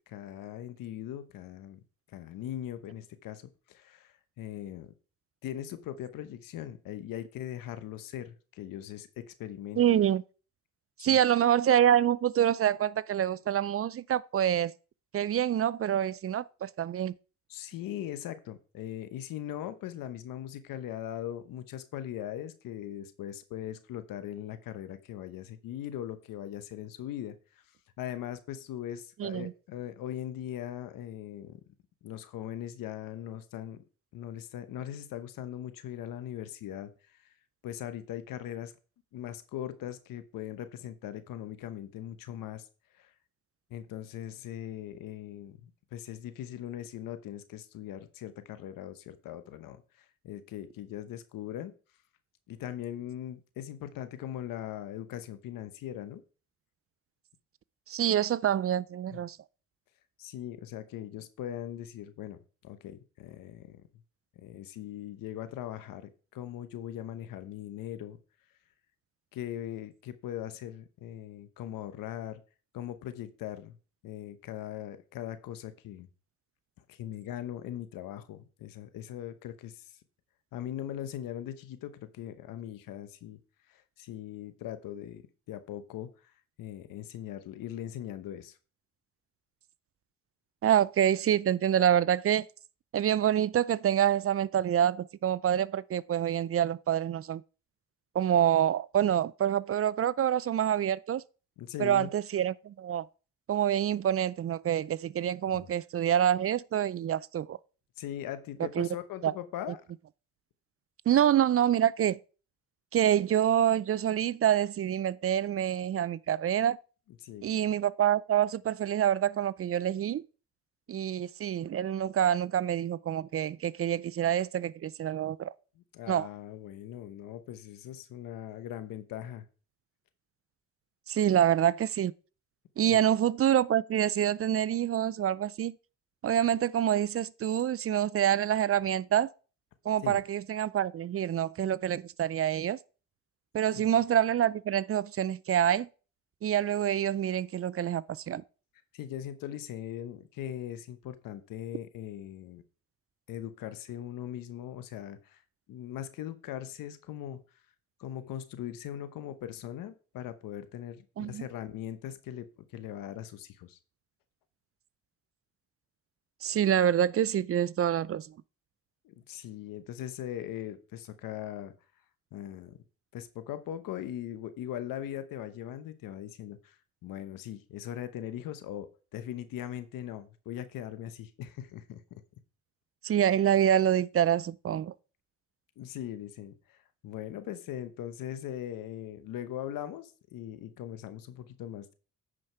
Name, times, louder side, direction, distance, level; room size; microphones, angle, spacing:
voice 1, 0.1-1.8 2.1-4.9 5.4-9.8 11.0-11.2 17.5-27.6 28.0-31.6 32.0-33.8 34.1-37.2 37.6-38.7 39.1-42.6 43.0-43.1 43.7-49.8 50.2-51.7 52.5-56.2 59.1-59.2 60.2-63.8 64.4-68.2 69.3-72.4 72.7-73.8 74.0-76.1 76.9-79.9 80.5-83.4 83.7-86.3 86.6-88.6 101.6-102.1 105.5-105.7 108.0-109.8 117.2-117.5 125.8-129.4 132.9-133.0 140.0-140.2 143.8-143.9 148.9-152.6 153.3-155.4 155.7-157.4 158.0-162.5 162.7-163.8 169.0-171.7 172.3-172.8 173.1-176.8 177.0-182.2 185.8-186.8 187.0-191.9, left 11 dB, 80° left, 0.9 m, -40 dB
voice 2, 9.8-10.2 11.0-14.7 15.1-17.1 29.2-29.5 57.9-59.4 90.6-92.5 92.9-97.4 98.1-101.2 101.8-103.1 103.5-107.6 108.8-108.9 109.2-109.3 111.1-112.2 112.9-116.8 117.4-120.2 120.9-125.5 126.1-126.3 131.1-132.1 132.8-135.8 136.2-139.3 139.9-142.8 143.5-145.9 146.4-148.4 161.2-161.4 166.4-168.3 183.0-184.9, right 10 dB, 45° right, 0.4 m, -26 dB
9.6 x 5.1 x 4.5 m
supercardioid pair, 55°, 33 cm